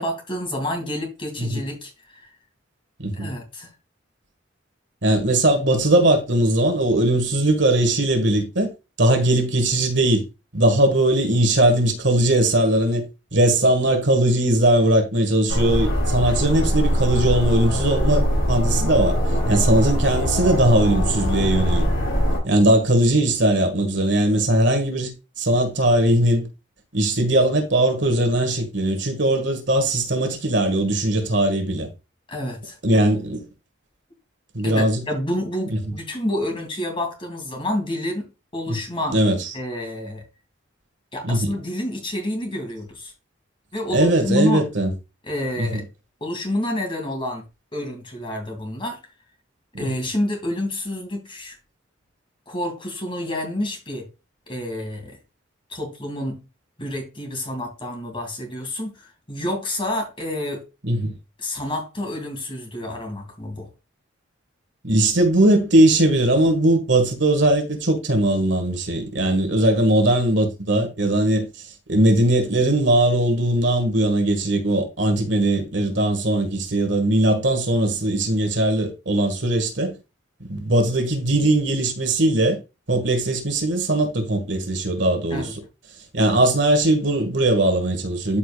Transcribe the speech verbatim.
baktığın zaman gelip geçicilik. Hı hı. Evet. Yani mesela Batı'da baktığımız zaman o ölümsüzlük arayışıyla birlikte daha gelip geçici değil. Daha böyle inşa edilmiş kalıcı eserler. Hani ressamlar kalıcı izler bırakmaya çalışıyor. Sanatçıların hepsinde bir kalıcı olma, ölümsüz olma fantezisi de var. Yani sanatın kendisi de daha ölümsüzlüğe yönelik. Yani daha kalıcı işler yapmak üzere. Yani mesela herhangi bir sanat tarihinin işlediği alan hep Avrupa üzerinden şekilleniyor. Çünkü orada daha sistematik ilerliyor o düşünce tarihi bile. Evet. Yani Evet, birazcık... ya bu, bu bütün bu örüntüye baktığımız zaman dilin oluşma Evet. eee, ya aslında dilin içeriğini görüyoruz ve Evet, oluşumunu elbette. eee, oluşumuna neden olan örüntüler de bunlar. Eee, şimdi ölümsüzlük korkusunu yenmiş bir eee, toplumun ürettiği bir sanattan mı bahsediyorsun? Yoksa eee, sanatta ölümsüzlüğü aramak mı bu? İşte bu hep değişebilir ama bu Batı'da özellikle çok tema alınan bir şey. Yani özellikle modern Batı'da ya da hani e, medeniyetlerin var olduğundan bu yana geçecek o antik medeniyetlerden sonraki işte ya da milattan sonrası için geçerli olan süreçte Batı'daki dilin gelişmesiyle kompleksleşmesiyle sanat da kompleksleşiyor daha Evet. doğrusu. Yani aslında her şeyi bu- buraya bağlamaya çalışıyorum.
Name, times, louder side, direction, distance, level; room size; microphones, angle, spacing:
voice 1, 0.0-2.3 3.1-3.7 32.3-32.8 34.6-38.3 38.5-39.2 39.5-40.3 41.1-43.1 43.7-44.6 45.2-45.8 46.2-47.4 47.7-49.0 49.8-51.6 52.5-54.1 54.5-55.2 55.7-56.4 56.8-60.6 61.4-63.7 85.3-85.5, left 1 dB, 25° left, 2.6 m, -28 dB
voice 2, 3.0-3.3 5.0-8.7 9.0-10.2 10.5-13.0 13.3-19.2 19.5-21.9 22.4-25.1 25.4-26.5 26.9-31.9 32.8-33.5 34.5-35.0 39.1-39.5 41.2-41.5 43.9-44.9 45.6-45.8 49.7-49.9 60.8-61.1 64.8-80.0 80.4-82.6 82.9-85.5 86.1-88.4, right 1 dB, 60° right, 1.8 m, -19 dB
sound 1, 15.5-22.4, equal, 85° left, 4.5 m, -22 dB
12.5 x 5.1 x 2.4 m
head